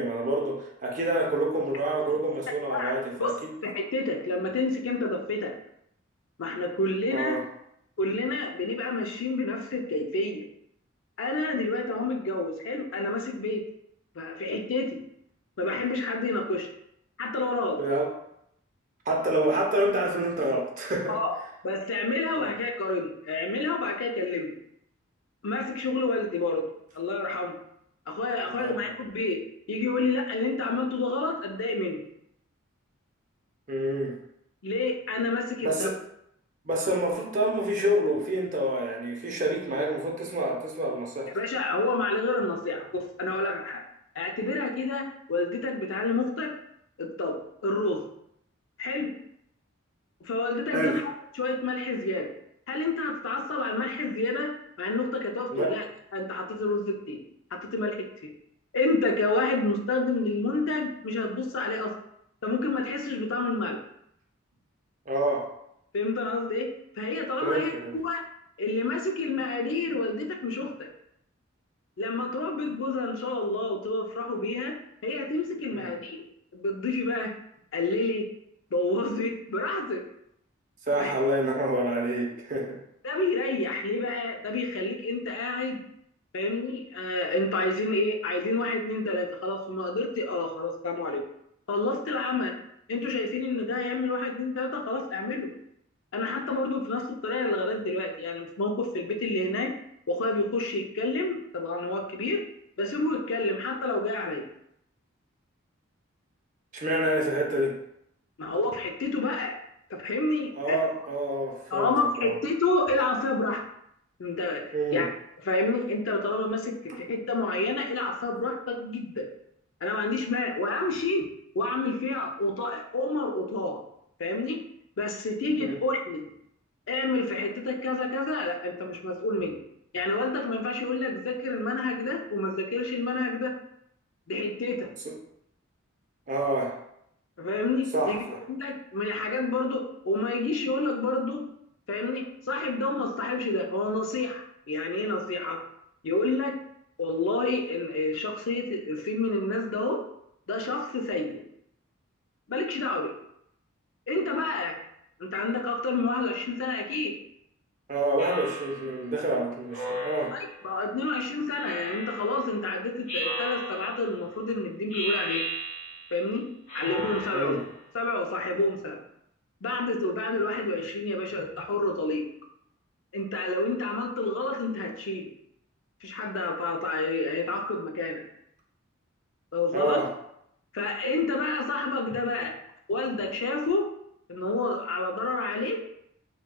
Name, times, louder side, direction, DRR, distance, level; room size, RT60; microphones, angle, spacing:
voice 1, 0.0-3.3 7.1-7.4 17.8-18.1 19.1-21.2 22.4-22.5 28.5-28.7 33.7-34.1 35.6-36.0 36.6-41.3 50.7-51.0 55.5-55.7 65.1-65.4 67.4-67.9 75.7-75.9 80.9-82.8 106.7-107.7 110.6-112.3 114.7-115.1 125.6-125.8 135.0-135.1 136.3-136.7 137.9-138.4 157.9-160.3 167.3-167.6 179.7-180.1, right 1 dB, 40° right, -1 dB, 0.6 m, -28 dB
voice 2, 3.6-5.5 6.4-7.4 8.0-10.4 11.2-13.6 14.2-15.0 15.6-16.7 17.2-17.8 21.1-21.4 21.6-24.5 25.4-26.7 26.9-27.6 28.1-29.4 29.7-32.0 34.6-35.9 41.3-42.9 43.2-43.8 44.2-46.5 47.0-47.4 47.6-48.0 48.8-49.1 50.2-51.0 51.4-52.3 52.7-54.5 54.8-55.8 56.1-57.2 57.7-58.3 58.7-61.9 62.4-63.8 65.9-66.7 67.0-68.2 68.6-70.9 72.0-74.8 75.0-76.3 76.5-77.3 77.7-78.2 78.7-80.0 81.0-81.1 83.0-85.8 86.3-91.2 91.7-92.5 92.9-95.5 96.1-99.7 100.1-102.4 102.8-104.5 108.4-109.6 109.9-110.8 111.7-113.6 114.2-115.1 115.4-119.3 119.8-121.2 121.5-123.8 124.2-124.6 125.0-126.3 126.9-129.6 129.9-133.5 134.3-134.9 137.4-141.4 141.9-145.6 146.0-146.5 147.0-150.0 150.5-151.4 152.5-153.1 154.1-154.8 155.2-157.2 160.3-165.4 166.1-166.4 166.7-167.7 167.9-169.0 169.6-172.3 173.1-175.3 176.0-178.2 179.5-180.0 180.7-182.6 182.9-183.9 184.3-185.8, left 2 dB, 70° left, 3 dB, 0.4 m, -29 dB
Speech synthesizer, 158.2-159.0 159.7-160.6 161.6-162.4 163.1-164.1 164.9-166.1 166.7-167.7, equal, 35° left, 0.7 m, -35 dB
4.3 x 2.2 x 2.2 m, 0.73 s
head